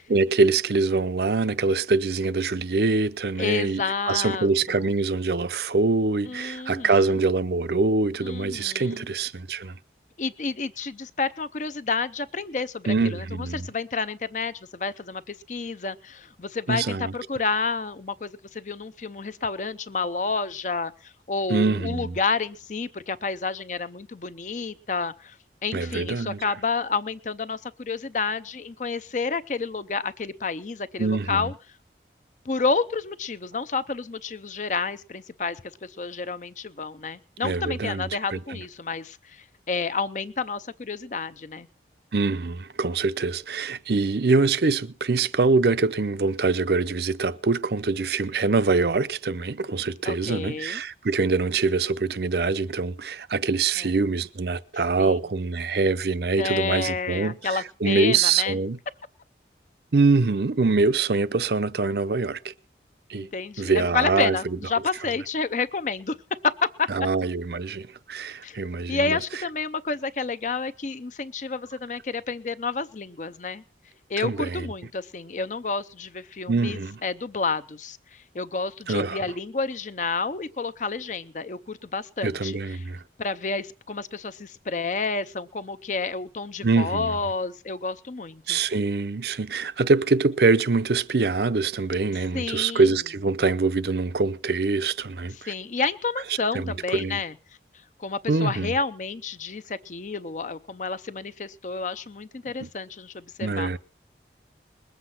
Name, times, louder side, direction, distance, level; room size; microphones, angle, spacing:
voice 1, 0.0-9.8 12.9-13.7 16.7-17.1 21.5-22.2 25.7-26.4 31.0-31.5 37.4-38.6 42.1-58.8 59.9-62.5 63.1-63.3 63.6-64.6 66.9-69.2 74.2-74.7 76.5-77.0 78.9-79.2 82.2-83.0 86.6-87.1 88.5-95.5 96.5-97.2 98.3-98.7 102.6-102.7 103.4-103.8, right 3 dB, 65° right, 0.6 m, -24 dB
voice 2, 3.4-4.9 6.2-7.2 8.2-9.1 10.2-25.4 25.6-31.5 32.5-41.7 50.0-50.8 53.8-53.9 55.0-55.2 56.4-58.6 63.1-66.2 66.4-66.9 68.4-73.6 74.1-82.8 83.2-88.6 92.3-93.0 95.4-97.3 98.0-103.8, left 4 dB, 45° left, 0.6 m, -30 dB
20.5 x 8.0 x 5.8 m
head